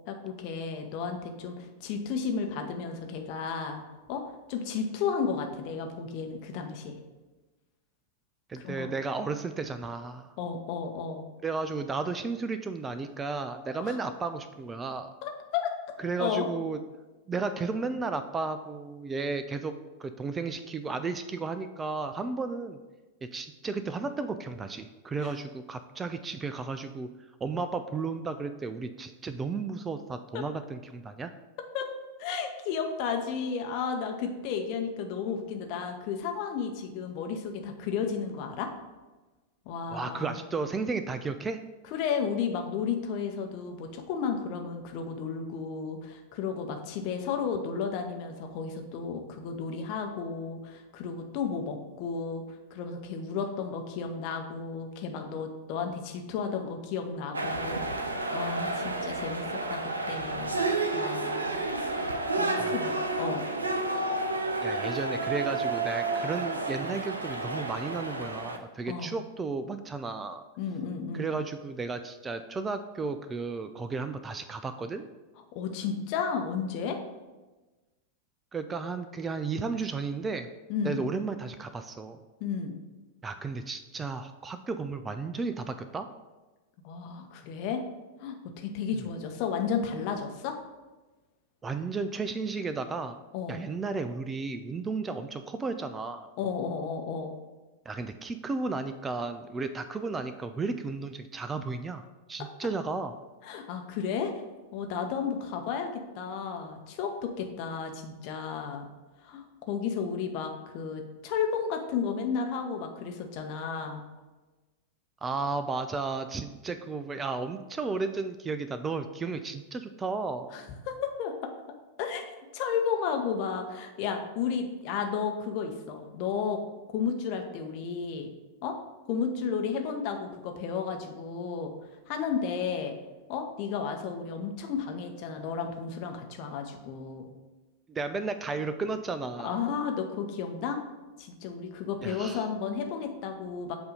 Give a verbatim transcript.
자꾸 걔 너한테 좀 질투심을 받으면서 걔가 어? 좀 질투한 것 같아. 내가 보기에는 그 당시에. 그런 그때 것 내가 같아. 어렸을 때잖아. 어, 어, 어. 그래가지고 나도 심술이 좀 나니까 내가 맨날 아빠하고 싶은 거야. 어, 그래가지고 내가 계속 맨날 아빠하고 얘 계속 그 동생 시키고 아들 시키고 하니까 한 번은 얘 진짜 그때 화났던 거 기억나지? 그래가지고 갑자기 집에 가가지고 엄마 아빠 불러온다 그랬대. 우리 진짜 너무 무서워서 다 도망갔던 기억나냐? 기억나지? 아, 나 그때 얘기하니까 너무 웃긴다. 나 그 상황이 지금 머릿속에 다 그려지는 거 알아? 와, 그거 와. 아직도 생생히 다 기억해? 그래, 우리 막 놀이터에서도 뭐 조금만 그러면 그러고 놀고, 그러고 막 집에 서로 놀러 다니면서 거기서 또 그거 놀이하고, 그러고 또 뭐 먹고, 그러면서 걔 울었던 거 기억나고, 걔 막 너, 너한테 질투하던 거 기억나고, 와, 진짜 재밌었다, 그때. 와, 그렇구나. 어, 야, 예전에 그래가지고 내가 그런 옛날 기억들이 너무 많이 나는 거야. 되게 어, 추억도 많잖아. 응, 응, 응. 그래가지고 내가 진짜 초등학교 그, 거기를 한번 다시 가봤거든? 어, 진짜? 언제? 그러니까 한, 그게 한 이, 삼 주 전인데, 내가 응, 오랜만에 다시 가봤어. 응. 야, 근데 진짜 학교 건물 완전히 다 바뀌었다? 와, 그래? 헉, 어떻게 되게 음. 좋아졌어? 완전 달라졌어? 완전 최신식에다가, 야, 어, 옛날에 우리 운동장 엄청 커 보였잖아. 어, 어, 어, 야, 근데 키 크고 나니까, 우리 다 크고 나니까 왜 이렇게 운동장이 작아 보이냐? 진짜 작아. 어. 아, 그래? 어, 나도 한번 가봐야겠다. 추억 돋겠다, 진짜. 거기서 우리 막 그 철봉 같은 거 맨날 하고 막 그랬었잖아. 아, 맞아. 진짜 그거, 뭐- 야, 엄청 오래전 기억이다. 너 기억력 진짜 좋다. 철봉하고 막, 야, 우리, 야, 너 그거 있어. 너 고무줄 할 때 우리, 어? 고무줄 놀이 해본다고 그거 배워가지고 하는데, 어? 네가 와서 우리 엄청 방해했잖아. 너랑 동수랑 같이 와가지고. 내가 맨날 가위로 끊었잖아. 아, 너 그거 기억나? 진짜 우리 그거 배워서 야, 한번 해보겠다고 막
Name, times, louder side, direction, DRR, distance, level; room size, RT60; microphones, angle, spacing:
voice 1, 0.1-3.8 4.1-4.2 4.5-7.0 8.6-8.9 10.4-11.2 13.8-14.0 15.2-15.7 16.2-16.5 25.2-25.3 30.3-30.4 31.7-31.9 32.2-38.7 39.7-40.4 41.9-52.4 52.7-59.8 60.1-60.6 60.9-61.6 61.9-63.4 68.9-69.1 70.6-71.3 75.5-77.0 80.7-81.0 82.4-82.7 86.8-87.8 88.2-90.6 93.3-93.6 96.4-97.3 103.4-104.3 104.7-108.9 109.2-114.0 120.5-121.5 122.0-128.3 128.6-128.8 129.1-131.7 132.1-132.9 133.3-137.3 139.4-140.8 141.2-143.8, left 6 dB, 45° left, 4 dB, 0.8 m, -33 dB
voice 2, 8.5-10.3 11.4-15.1 16.0-16.8 17.3-22.8 23.3-27.1 27.4-31.3 39.9-41.6 62.6-62.7 64.6-70.4 71.1-75.0 78.5-80.5 80.8-82.2 83.2-86.1 91.6-93.2 93.5-96.3 97.9-103.1 115.2-120.6 137.9-139.6 142.0-142.4, right 4 dB, 15° right, 10 dB, 0.3 m, -33 dB
sound 1, 57.3-68.6, right 2 dB, 75° right, 0.5 m, -31 dB
7.8 x 2.7 x 5.0 m, 1.2 s
figure-of-eight pair, 90°, 0 cm